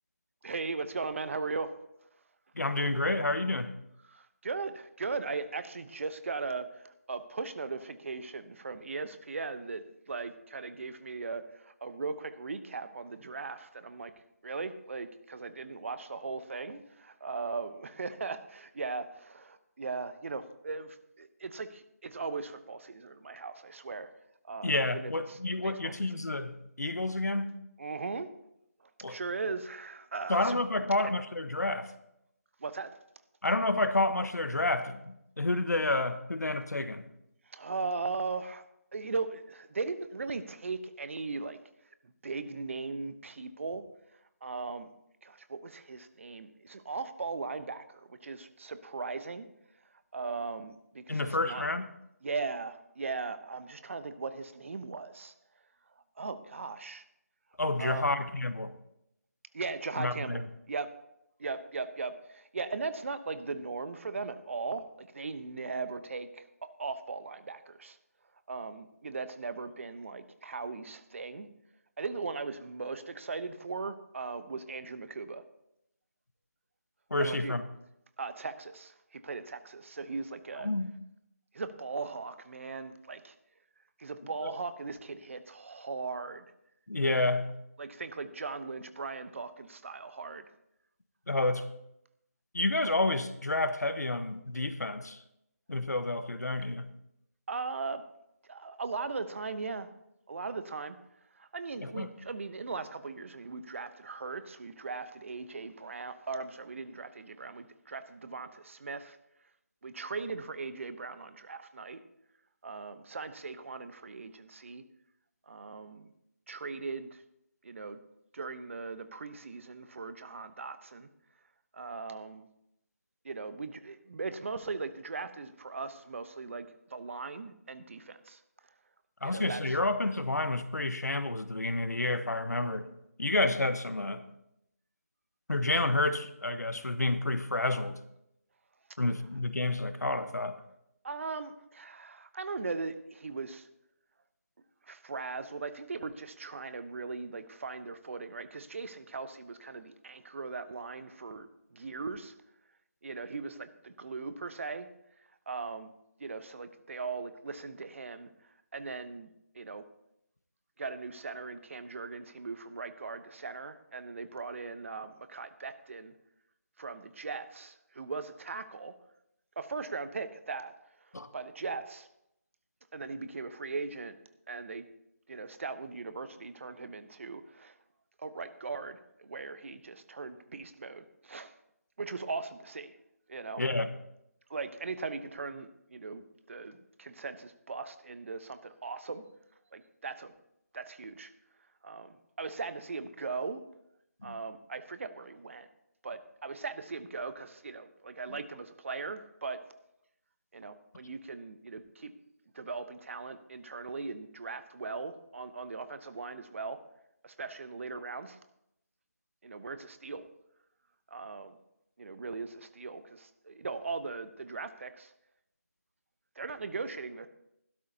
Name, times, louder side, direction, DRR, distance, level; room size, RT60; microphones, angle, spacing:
voice 1, 0.4-1.7 4.1-14.1 14.4-24.1 24.4-25.4 25.6-26.2 27.8-28.3 29.1-30.6 32.6-32.9 37.5-38.6 38.9-41.6 42.2-43.8 44.4-44.9 45.2-49.5 50.1-51.6 52.2-55.3 56.2-57.0 57.8-58.1 59.5-60.4 60.7-60.9 61.4-66.4 66.8-68.0 68.5-71.5 72.0-75.4 77.2-77.5 78.2-80.7 81.5-83.3 84.0-86.5 87.1-87.2 87.8-90.4 97.5-98.0 98.4-99.9 100.3-101.0 101.3-109.2 109.8-112.0 112.6-114.8 115.5-116.1 116.5-117.2 117.6-118.0 118.3-121.1 121.7-122.5 123.2-128.4 129.2-129.8 141.0-143.7 144.9-152.3 153.0-154.9 155.5-155.9 156.2-158.3 158.7-159.8 160.8-166.1 166.8-168.9 169.6-170.7 171.3-172.1 172.9-174.2 174.5-174.9 175.3-177.8 178.2-181.5 182.0-182.9 183.3-183.6 184.5-189.2 189.7-190.3 190.7-191.3 191.8-193.6 194.2-195.7 196.0-199.6 200.5-202.1 202.5-206.8 207.2-208.4 209.4-210.3 211.1-211.6 212.0-215.1 216.4-217.3, right 4 dB, 50° right, 11 dB, 0.9 m, -38 dB
voice 2, 2.5-3.8 24.6-27.6 29.0-29.2 30.3-31.9 33.4-37.1 51.1-51.9 57.6-58.7 60.0-60.4 77.1-77.6 80.6-80.9 86.9-87.6 91.3-91.7 92.5-95.2 95.7-96.9 101.8-102.1 129.2-132.9 133.2-134.2 135.5-138.0 139.0-140.6 171.1-171.3 183.6-183.9 194.2-194.4 198.3-198.4, left 2 dB, 90° left, 10 dB, 1.2 m, -29 dB
16.5 x 12.0 x 2.8 m, 0.80 s
figure-of-eight pair, 160°, 9 cm